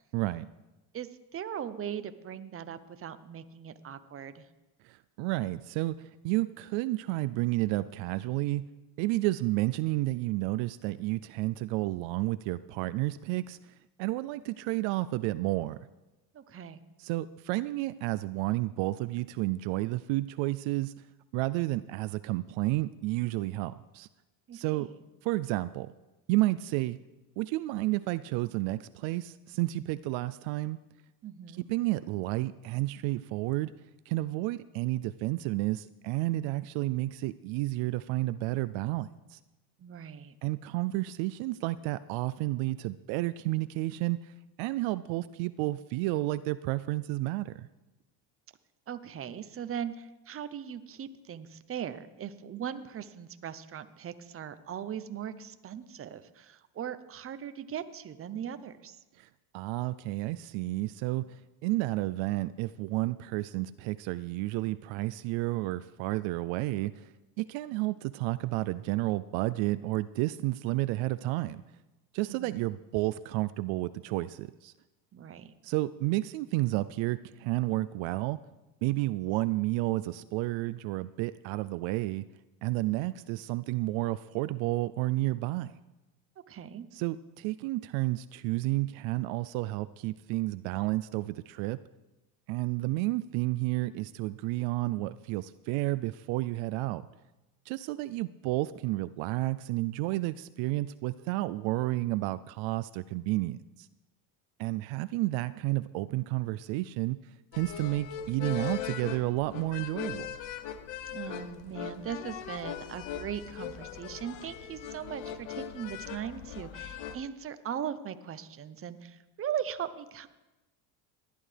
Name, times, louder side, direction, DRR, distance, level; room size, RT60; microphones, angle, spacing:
voice 1, 0.1-0.5 4.8-8.6 9.0-13.7 14.0-15.8 17.0-20.9 21.3-24.1 24.5-24.9 25.2-25.9 26.3-27.0 27.4-30.8 31.6-33.7 34.1-39.4 40.4-44.3 44.6-47.7 59.2-59.3 59.5-61.3 61.6-67.1 67.4-71.6 72.1-74.7 75.6-78.4 78.8-82.3 82.6-85.7 86.9-91.8 92.5-97.1 97.7-103.9 104.6-107.2 107.5-110.3, right 18 dB, 70° right, 15 dB, 0.5 m, -31 dB
voice 2, 0.9-4.5 16.3-16.8 24.5-24.9 31.2-31.7 39.8-40.3 48.9-59.0 72.3-72.7 75.1-75.5 86.5-86.9 111.1-120.3, right 9 dB, 30° right, 11 dB, 0.7 m, -39 dB
sound 1, 107.5-117.2, left 9 dB, 65° left, 1.1 m, -40 dB
18.5 x 11.5 x 3.4 m, 1.0 s
supercardioid pair, 110°, 48 cm